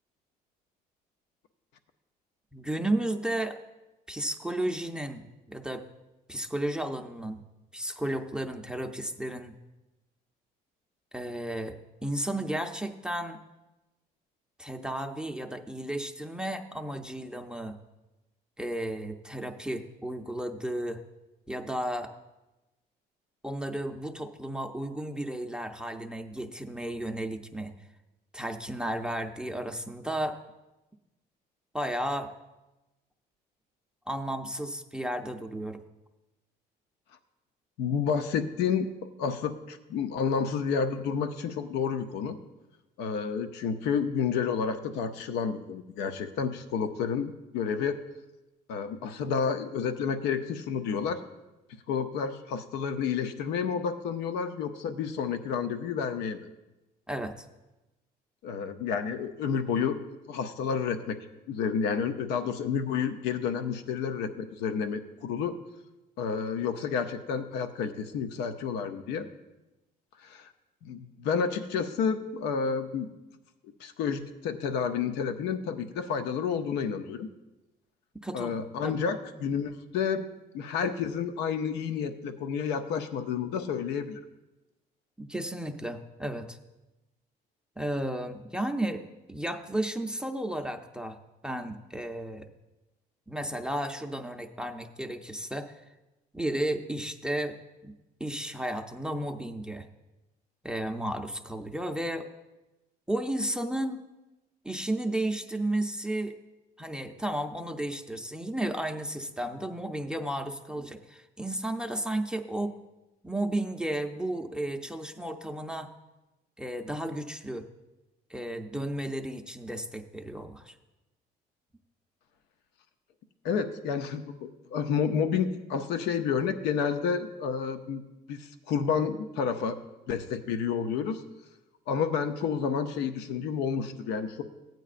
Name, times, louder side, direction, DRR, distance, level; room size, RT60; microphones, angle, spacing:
voice 1, 2.5-3.6 4.1-5.8 6.3-7.4 7.7-9.5 11.1-13.4 14.6-17.8 18.6-21.0 21.5-22.1 23.4-27.7 28.3-30.4 31.7-32.3 34.1-35.8 57.1-57.5 78.2-78.6 78.8-78.9 85.2-86.6 87.8-89.0 89.3-91.2 91.4-92.5 93.3-95.7 96.3-97.6 97.8-97.9 98.2-99.9 100.6-102.3 103.1-104.0 104.6-106.3 106.8-112.7 113.2-115.9 116.6-117.7 118.3-120.7, right 1 dB, 5° right, 5 dB, 0.5 m, -33 dB
voice 2, 37.8-38.9 39.2-42.4 43.0-48.0 48.7-51.2 51.9-56.5 58.4-60.0 60.3-61.2 61.5-65.6 66.2-69.3 70.2-70.5 70.8-73.1 73.8-77.3 78.3-80.3 80.5-84.2 123.4-128.0 128.3-129.8 130.1-131.2 131.9-134.4, left 6 dB, 90° left, 8 dB, 0.6 m, -30 dB
15.0 x 9.2 x 2.5 m, 1.0 s
cardioid pair, 110°, 17 cm